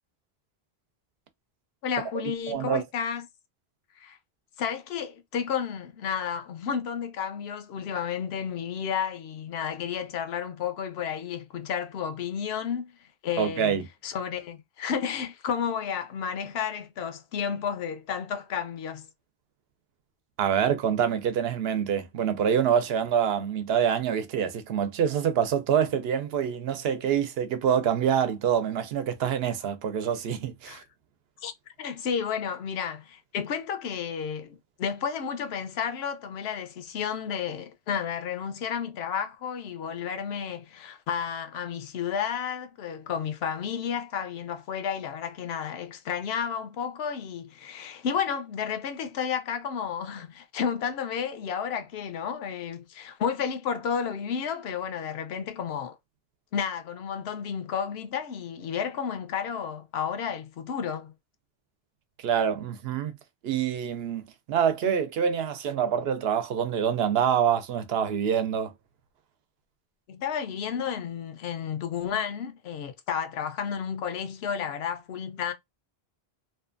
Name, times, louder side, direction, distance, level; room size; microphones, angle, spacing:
voice 1, 1.8-3.3 4.0-4.2 4.6-12.9 13.2-13.8 14.0-19.1 30.7-30.8 31.4-31.5 31.8-56.0 56.5-61.1 70.1-75.5, left 7 dB, 80° left, 0.8 m, -32 dB
voice 2, 2.5-2.8 13.4-13.8 20.4-30.8 62.2-63.2 63.4-64.2 64.5-68.7, right 8 dB, 80° right, 0.8 m, -26 dB
2.7 x 2.3 x 2.4 m
omnidirectional pair, 1.0 m